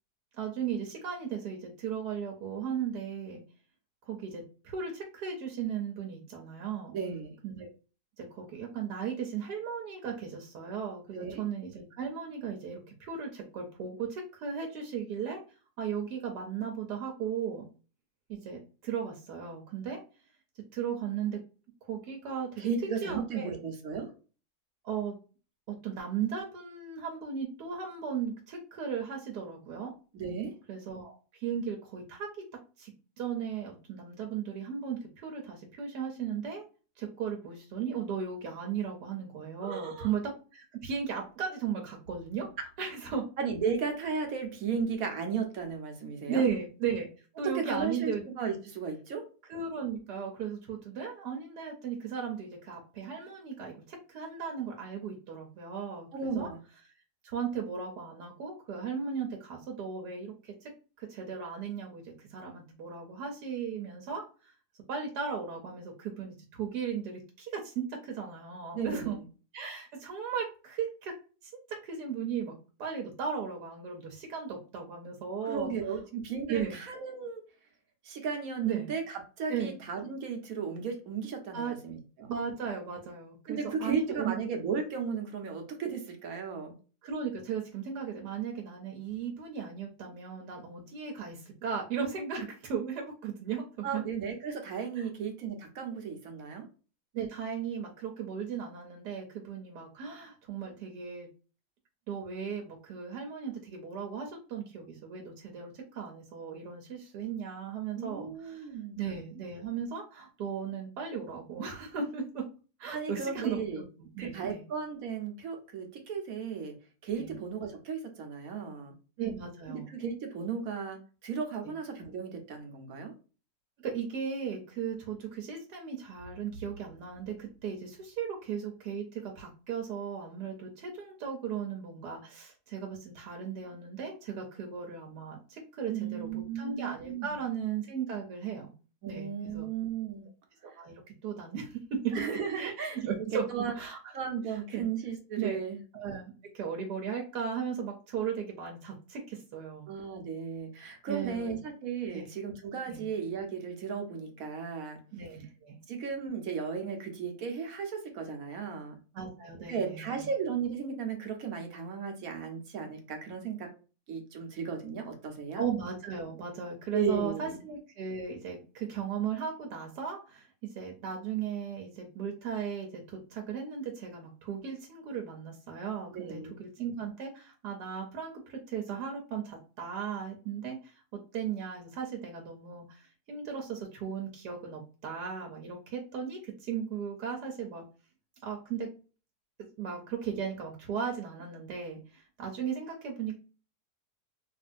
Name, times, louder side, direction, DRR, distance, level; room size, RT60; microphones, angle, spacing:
voice 1, 0.3-3.4 4.0-6.9 7.4-7.7 8.2-15.4 15.8-17.7 18.3-20.0 20.7-21.4 21.9-23.6 24.8-25.2 25.7-29.9 30.7-32.9 33.2-36.6 37.0-42.5 42.8-43.3 46.3-47.1 47.4-48.2 49.5-56.5 57.2-60.7 61.0-64.5 64.9-69.2 69.5-71.1 71.4-75.7 76.5-76.8 78.6-78.9 79.5-79.8 81.5-81.8 82.3-84.4 87.0-94.0 95.0-95.1 97.1-101.3 102.1-108.7 109.0-112.5 112.8-113.6 114.0-114.6 117.2-117.4 119.2-119.9 121.6-121.7 123.8-138.7 139.1-139.7 140.7-142.2 142.5-144.1 144.7-144.8 145.4-145.6 145.9-149.9 151.1-151.6 152.1-152.3 152.9-153.0 155.1-155.8 159.1-160.3 165.6-187.8 188.4-188.9 189.6-193.4, right 7 dB, 80° right, 1 dB, 1.3 m, -36 dB
voice 2, 6.9-7.4 11.1-11.4 22.6-24.1 30.1-30.5 39.6-40.1 43.4-46.4 47.4-49.3 56.1-56.6 68.7-69.2 75.4-77.4 78.0-82.3 83.5-86.7 93.8-96.7 108.0-109.1 112.9-113.8 114.2-116.7 117.0-118.9 119.7-123.1 135.9-137.4 139.0-140.3 142.1-143.0 143.3-143.7 144.1-145.8 149.9-155.0 155.9-159.0 159.7-163.7 164.1-165.6 166.9-167.6 176.1-176.5, right 6 dB, 65° right, 3 dB, 1.2 m, -35 dB
3.2 x 2.6 x 2.5 m, 0.35 s
omnidirectional pair, 1.7 m